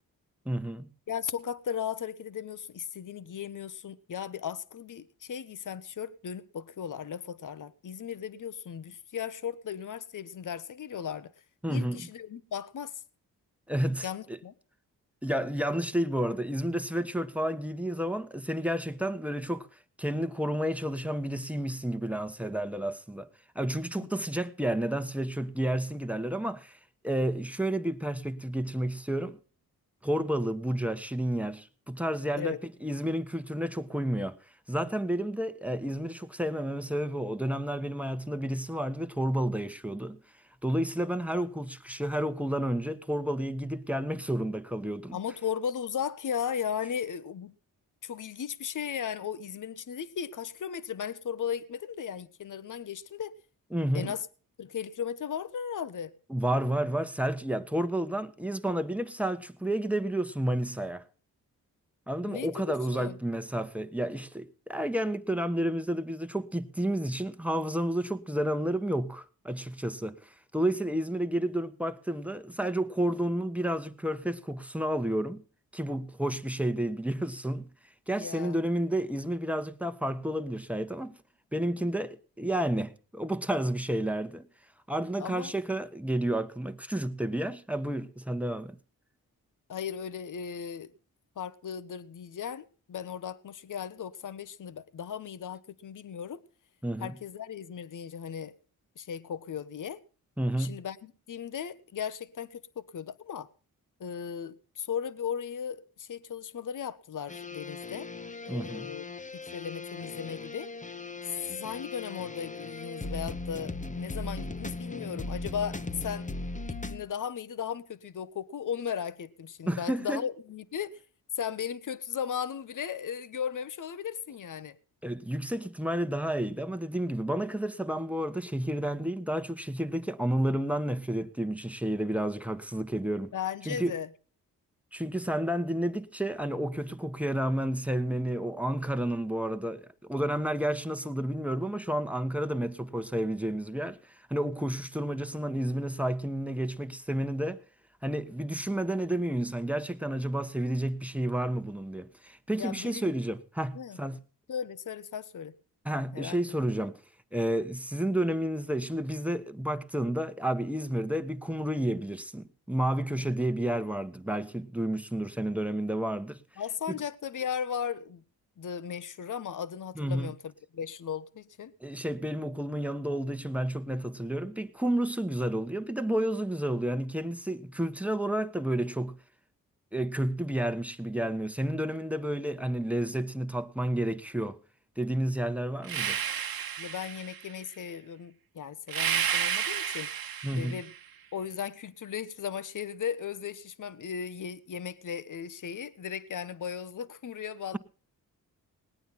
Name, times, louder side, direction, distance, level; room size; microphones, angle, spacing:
voice 1, 0.4-0.9 11.6-12.1 13.7-14.4 15.2-19.7 20.0-23.3 23.5-26.8 27.0-29.4 30.0-32.6 32.8-34.4 34.7-40.2 40.6-45.2 53.7-54.1 56.3-61.0 62.1-75.4 75.7-77.7 78.1-81.2 81.5-84.5 84.9-88.8 96.8-97.1 100.4-100.8 108.5-108.9 119.7-120.2 125.0-133.3 133.6-133.9 134.9-147.6 148.0-154.2 155.8-157.0 157.3-166.4 166.9-167.0 169.9-170.3 171.8-179.2 179.9-184.6 185.0-186.2 190.4-190.8, right 1 dB, 5° right, 1.2 m, -31 dB
voice 2, 1.1-11.3 11.7-13.0 14.0-14.5 24.0-24.1 32.3-32.6 45.1-47.5 48.0-53.3 53.9-54.3 54.6-56.1 62.2-63.2 78.1-78.6 85.2-85.5 89.7-90.9 91.4-96.4 97.0-98.5 99.0-100.0 100.6-103.5 104.0-108.1 108.5-109.1 109.5-110.7 111.5-116.3 116.7-121.0 121.3-124.8 133.3-134.1 152.6-153.1 153.7-154.0 154.5-155.5 156.1-156.4 166.6-168.2 168.6-170.4 170.7-171.7 186.8-190.1 190.6-190.9 191.3-197.8, left 8 dB, 55° left, 1.0 m, -36 dB
sound 1, 107.3-117.1, left 3 dB, 20° left, 1.0 m, -38 dB
sound 2, 185.8-187.5 188.9-191.0, right 8 dB, 70° right, 1.1 m, -31 dB
19.0 x 9.2 x 5.7 m
cardioid pair, 60°, 37 cm